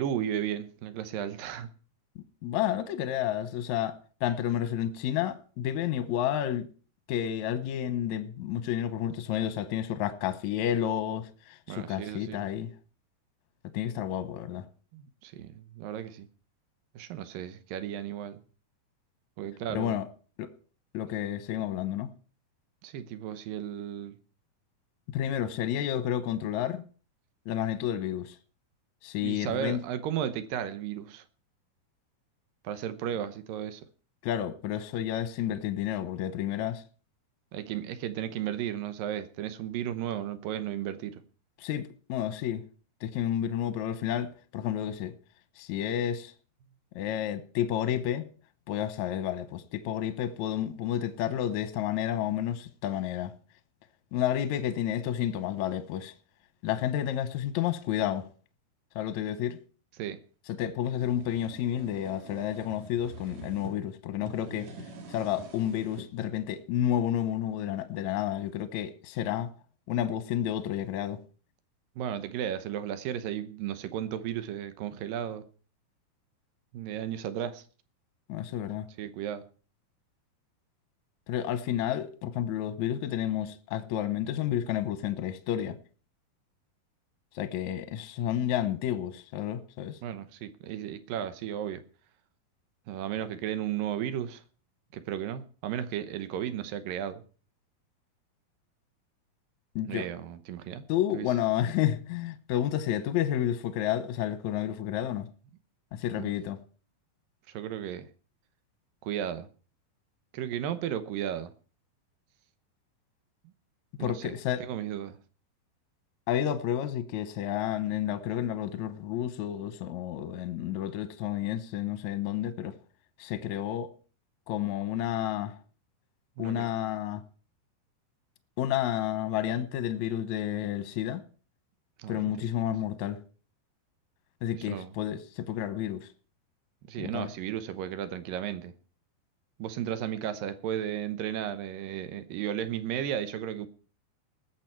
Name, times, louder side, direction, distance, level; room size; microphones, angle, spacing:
voice 1, 0.0-1.7 11.7-12.5 14.9-16.3 16.9-18.4 19.4-20.0 22.8-24.2 29.2-31.2 32.6-33.8 37.5-41.2 60.0-60.2 72.0-75.4 76.7-77.6 79.0-79.4 90.0-91.8 92.9-94.4 94.9-97.2 99.8-100.8 101.1-101.3 106.2-106.3 107.5-108.1 109.0-109.5 110.3-111.5 114.0-115.2 126.4-126.7 132.0-132.7 134.6-134.9 136.8-138.7 139.6-143.7, right 10 dB, 70° right, 2.5 m, -34 dB
voice 2, 2.2-6.7 7.1-12.7 13.7-14.7 19.7-20.1 20.4-20.5 20.9-22.1 25.1-26.8 27.5-28.4 29.0-29.8 34.2-36.8 41.6-42.6 43.0-45.1 45.6-46.3 47.0-48.3 48.7-53.3 54.1-56.1 56.6-58.3 59.0-59.6 60.5-64.7 65.1-69.5 69.9-71.2 78.3-78.9 81.3-85.8 87.4-90.0 99.8-100.1 100.9-105.3 105.9-106.6 114.0-114.6 116.3-122.8 123.2-123.9 124.5-125.6 126.4-127.2 128.6-131.2 132.1-133.2 134.4-136.1 137.0-137.3, left 11 dB, 70° left, 1.9 m, -30 dB
sound 1, 60.7-63.7 64.2-66.1, right 3 dB, 55° right, 2.5 m, -46 dB
20.0 x 7.5 x 4.6 m
omnidirectional pair, 4.4 m